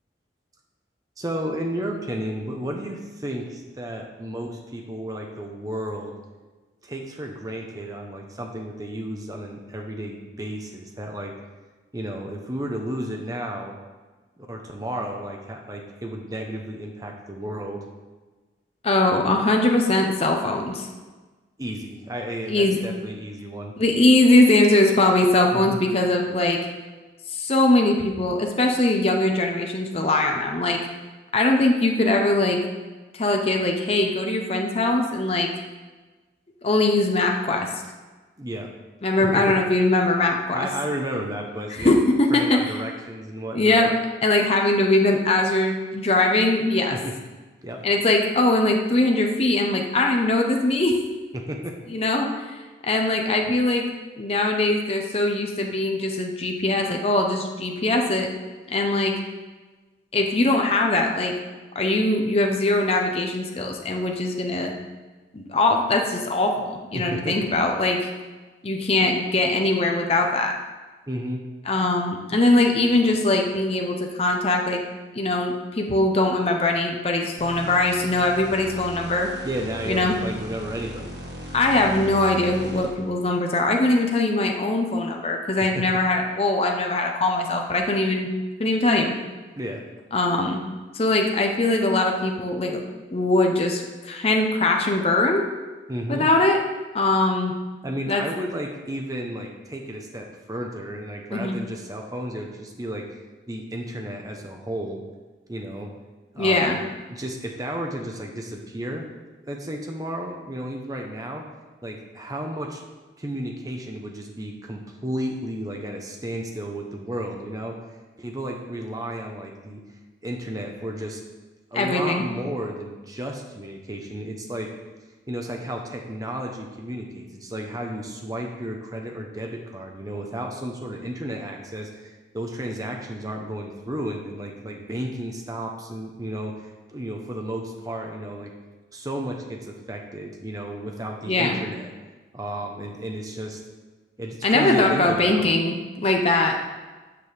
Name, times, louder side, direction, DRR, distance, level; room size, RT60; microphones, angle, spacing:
voice 1, 1.2-6.1 6.8-11.3 11.9-13.8 14.4-17.8 21.6-23.7 25.5-25.8 38.4-38.7 39.2-39.6 40.5-41.9 42.3-43.9 46.9-47.1 47.6-47.8 51.3-51.8 66.9-67.4 71.1-71.4 79.4-81.2 85.7-85.9 89.6-89.8 95.9-96.3 97.8-103.1 103.5-105.0 105.5-105.9 106.3-106.8 107.1-109.0 109.5-111.5 111.8-112.8 113.2-117.8 118.2-119.8 120.2-121.2 121.7-124.7 125.3-138.5 138.9-141.9 142.3-143.6 144.2-145.5, right 1 dB, 20° right, 2 dB, 0.9 m, -33 dB
voice 2, 18.8-20.9 22.5-22.8 23.8-26.6 27.3-30.8 31.3-32.6 33.1-35.5 36.6-37.7 39.0-40.7 41.8-42.6 43.5-43.9 44.2-47.0 47.8-51.0 51.9-52.6 52.8-53.9 54.2-58.3 58.7-59.1 60.1-61.3 61.7-64.8 65.3-68.0 68.6-70.5 71.7-79.3 79.9-80.1 81.5-88.3 88.6-89.1 90.1-90.6 90.9-92.8 93.1-95.5 96.1-96.6 96.9-97.5 98.1-98.2 101.3-101.6 106.4-106.8 121.7-122.2 141.3-141.6 144.4-145.7 146.0-146.6, left 2 dB, 35° left, 2 dB, 0.8 m, -21 dB
sound 1, 77.4-83.1, equal, 75° right, 1.7 m, -37 dB
6.9 x 5.5 x 6.6 m, 1.3 s
head